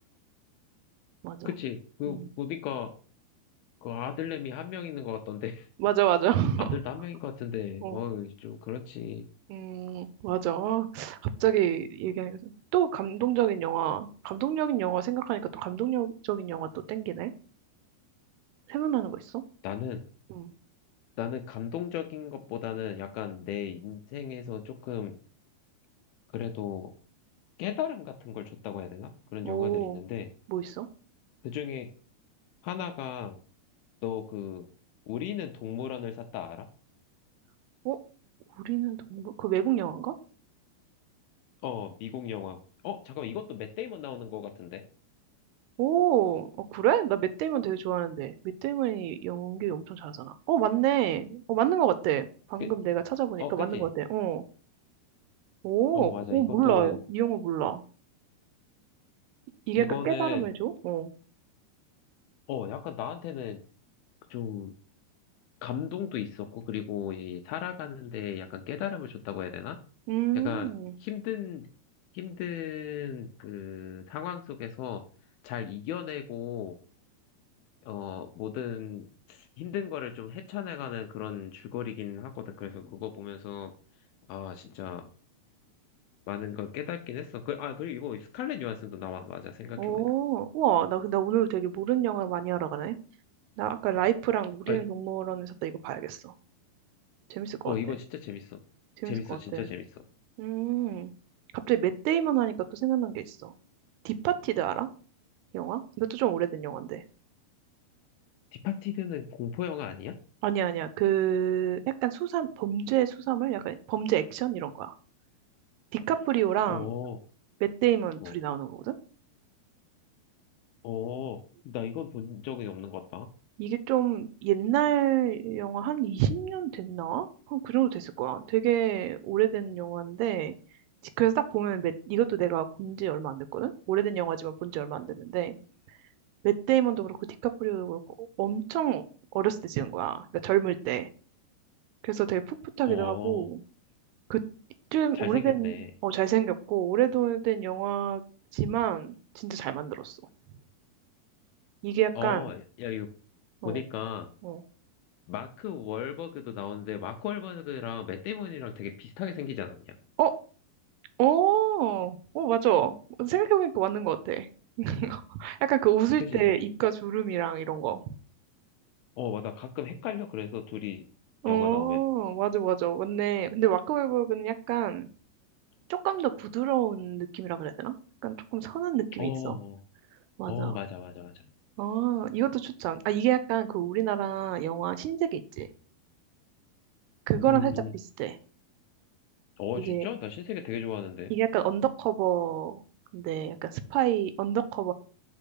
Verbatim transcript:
맞아. 그치. 그, 음. 보니까 그 아들내미 한 명 있는 것 같던데. 맞아, 맞아. 아들도 한 명인 것 같은데, 어. 어, 좀 그렇지. 음, 맞아. 아, 갑자기 얘기하니까 또 감동적인 영화, 감동적인 영화 생각하니까 또 감동적인 영화 또 땡기네? 생각나는 거 있어? 나는, 응. 나는 감동적인 것보다는 약간 내 인생에서 조금 그래도 깨달음 같은 걸 줬다고 해야 되나? 그런 영화들이 오, 있는데, 뭐 있어? 그 중에 하나가 너 그, 우리는 동물원을 샀다 알아? 어? 우리는 동물, 그 외국 영화인가? 어, 미국 영화. 어, 잠깐 이것도 맷 데이먼 나오는 것 같은데. 오, 어, 그래? 나 맷 데이먼 되게 좋아하는데. 맷 데이먼이 연기 엄청 잘하잖아. 어, 맞네. 어, 맞는 것 같아. 방금 그, 내가 찾아보니까 어, 맞는 것 그지? 같아. 어. 어, 오, 맞아. 어, 몰라. 이것도, 이 영화 몰라. 이게 약간 깨달음을 이거는, 줘? 어. 어, 약간 나한테는 좀 감동도 있었고, 그리고 이 살아가는데 약간 깨달음을 줬다고 해야 되나? 약간 음, 힘든, 힘든 그 상황 속에서 잘 이겨내고, 어, 모든 힘든 거를 좀 헤쳐나가는 그런 줄거리긴 하거든. 그래서 그거 보면서, 아, 진짜 많은 걸 깨닫긴 했어. 그, 아, 그리고 이거 스칼렛 요한슨도 나와. 맞아. 생각해보니까. 오, 우와, 나, 나 오늘 되게 모르는 영화 많이 알아가네. 나 아까 라이프랑 우리는 아, 동물원을 샀다 이거 봐야겠어. 재밌을 것 어, 같아. 이거 진짜 재밌어. 재밌을 재밌어. 것 진짜 같아. 재밌어. 음, 갑자기 맷 데이먼 하니까 또 생각난 게 있어. 디파티드 알아? 영화? 이것도 좀 오래된 영화인데. 디파티드는 공포 영화 아니야? 아니야, 아니야. 그, 약간 수사, 범죄 수사물? 약간 범죄 액션 이런 거야. 디카프리오랑 어, 맷 데이먼 둘이 어, 나오는 거거든? 어, 나 이거 본 적이 없는 것 같다. 이게 좀 옛날 영화 한 이십 년 됐나? 한 그 정도 됐을 거야. 되게 오래된 영화인데, 그래서 딱 보면 맷, 이것도 내가 본지 얼마 안 됐거든? 오래된 영화지만 본지 얼마 안 됐는데, 맷 데이먼도 그렇고 디카프리오도 그렇고 엄청 어렸을 때 찍은 거야. 그러니까 젊을 때. 그래서 되게 풋풋하기도 어, 하고, 그 좀 오래된, 잘생겼네. 어, 잘생겼고, 오래된 영화지만 진짜 잘 만들었어. 이게 어, 약간, 야, 이거 어, 보니까 어. 마크 월버그도 나오는데 마크 월버그랑 맷 데이먼이랑 되게 비슷하게 생기지 않았냐? 어? 어, 어, 맞아. 생각해보니까 맞는 것 같아. 약간 그 웃을 때 그지? 입가 주름이랑 이런 거. 어, 맞아. 가끔 헷갈려. 그래서 둘이 영화 나오면. 어, 맞아, 맞아. 맞네. 근데 마크 웨버는 약간 조금 더 부드러운 느낌이라 그래야 되나? 약간 조금 선한 느낌이 있어. 어, 어, 맞아. 맞아, 맞아, 맞아. 아, 이것도 추천. 아, 이게 약간 그 우리나라 영화 신세계 있지? 그거랑 살짝 음, 비슷해. 어, 진짜? 이게, 나 신세계 되게 좋아하는데. 이게 약간 언더커버인데, 약간 스파이, 언더커버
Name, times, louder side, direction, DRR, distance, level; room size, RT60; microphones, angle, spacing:
voice 1, 1.5-2.9 3.8-5.7 6.6-9.3 19.6-20.0 21.2-25.2 26.3-26.9 27.6-30.3 31.4-31.9 32.6-33.4 34.0-34.7 35.1-36.7 41.6-44.8 52.6-52.7 53.4-53.9 55.9-57.0 59.8-60.4 62.5-63.6 64.3-64.7 65.6-69.8 70.3-70.7 71.0-71.7 72.1-75.0 75.4-76.8 77.8-83.7 84.3-85.1 86.3-90.0 94.7-94.8 97.7-98.6 99.1-100.0 108.5-110.1 116.7-117.2 118.2-118.4 120.8-123.3 142.9-143.5 145.1-145.9 152.2-153.1 153.6-154.3 155.3-160.0 166.2-166.5 169.2-171.1 171.5-172.0 179.2-179.8 180.5-181.5 187.4-187.9 189.6-191.3, left 9 dB, 80° left, 7 dB, 2.3 m, -36 dB
voice 2, 5.8-6.8 7.8-8.0 9.5-17.3 18.7-19.4 20.3-20.5 29.4-30.0 30.5-30.9 37.9-38.0 38.6-40.2 45.8-48.3 48.6-54.4 55.6-57.8 59.7-61.1 70.1-70.9 89.8-93.0 93.6-96.3 97.3-97.7 99.0-99.7 100.4-101.1 101.7-103.5 104.1-104.9 105.5-107.0 110.4-115.0 115.9-116.9 117.6-119.0 123.6-130.6 131.2-135.6 136.4-137.2 137.4-139.0 139.4-141.1 142.0-143.6 144.3-144.4 144.9-145.8 146.0-148.2 148.5-150.2 151.8-152.5 153.6-153.8 154.4-154.6 160.2-160.3 161.2-164.5 164.8-168.0 171.4-175.1 175.9-178.0 178.2-179.6 180.4-180.8 181.8-185.7 187.3-187.7 188.2-188.4 189.8-190.1 191.3-192.8 193.1-194.9, right 12 dB, 80° right, 12 dB, 2.5 m, -28 dB
5.4 x 5.1 x 6.1 m, 0.39 s
omnidirectional pair, 4.8 m